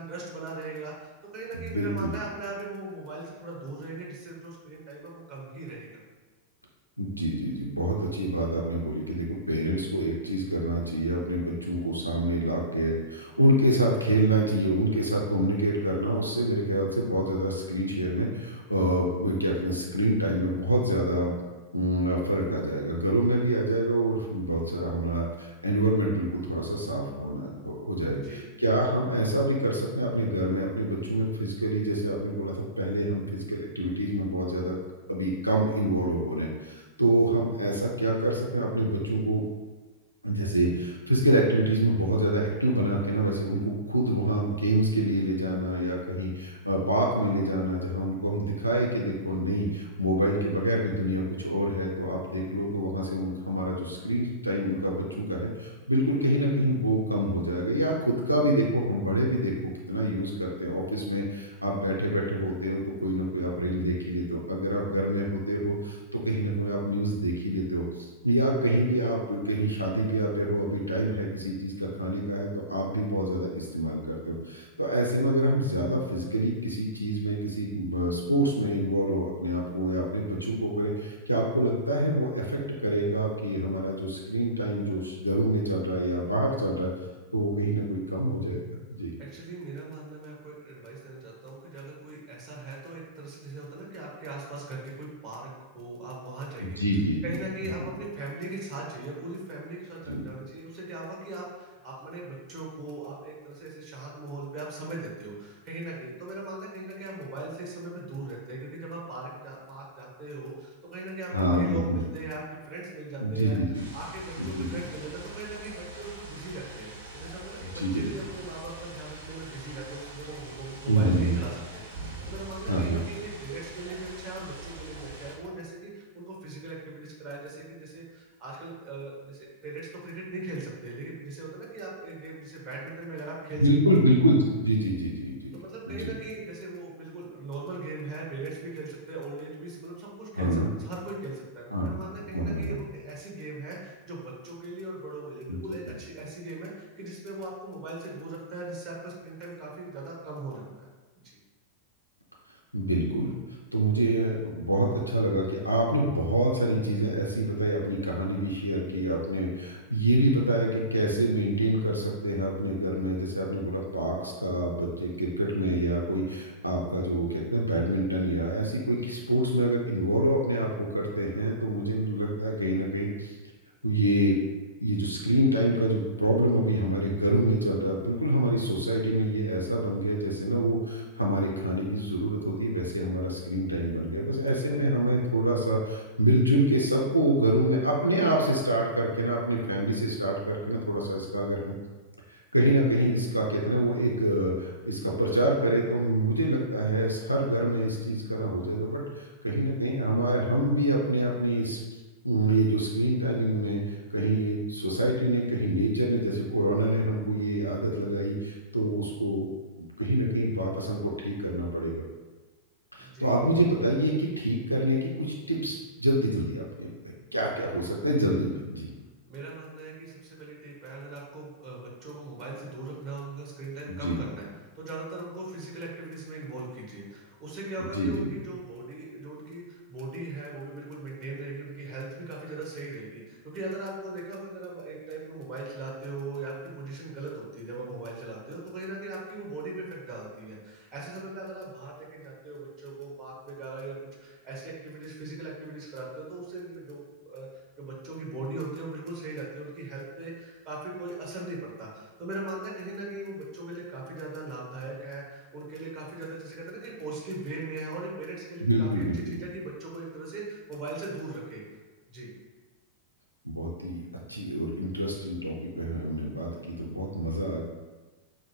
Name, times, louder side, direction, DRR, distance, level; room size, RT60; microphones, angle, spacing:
voice 1, 0.0-5.9 28.0-28.4 89.2-96.8 97.2-134.0 135.5-150.9 151.2-151.4 184.5-184.8 213.0-213.3 219.3-224.5 224.7-261.6 262.1-262.3, right 2 dB, 30° right, -4 dB, 1.2 m, -39 dB
voice 2, 1.5-2.1 7.0-21.3 21.7-34.8 35.1-39.4 40.2-66.0 66.2-86.9 87.3-89.1 96.6-97.2 100.1-100.2 111.3-112.0 113.2-113.8 114.4-114.8 117.6-118.1 120.9-121.4 122.7-123.0 133.6-135.5 135.9-136.1 140.4-140.7 141.7-141.9 142.3-142.7 145.5-145.6 152.7-173.4 173.8-174.3 174.8-191.6 192.3-209.5 209.8-211.9 212.9-216.9 217.3-218.9 223.9-224.2 227.8-228.3 258.6-259.4 263.4-264.0 264.3-267.6, right 1 dB, 90° left, -2 dB, 0.4 m, -26 dB
sound 1, 113.7-125.3, right 2 dB, 70° right, 0.8 m, -44 dB
5.1 x 2.1 x 2.9 m, 1.3 s
figure-of-eight pair, 90°, 0 cm